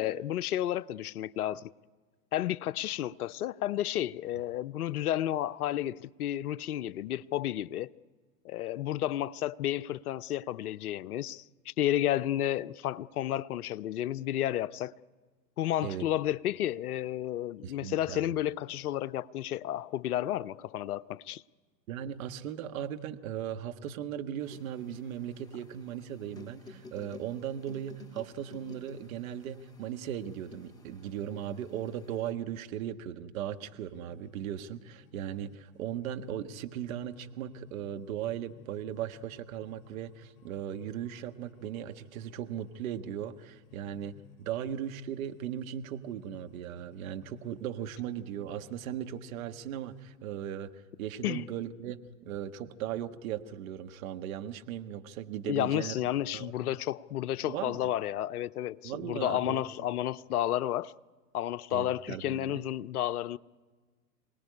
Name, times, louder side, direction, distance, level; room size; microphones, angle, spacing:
voice 1, 0.0-1.7 2.3-7.9 8.4-14.9 15.6-21.4 51.2-51.5 55.5-60.9 61.3-63.4, left 12 dB, 65° left, 0.7 m, -32 dB
voice 2, 17.6-18.2 21.9-44.1 44.4-55.9 56.3-56.7 57.4-57.9 58.8-60.0 61.7-62.6, right 10 dB, 55° right, 1.6 m, -38 dB
sound 1, 24.4-32.3, left 3 dB, 10° left, 1.9 m, -53 dB
sound 2, 33.5-50.2, left 14 dB, 45° left, 4.7 m, -59 dB
26.5 x 18.5 x 9.8 m
figure-of-eight pair, 105°, 49 cm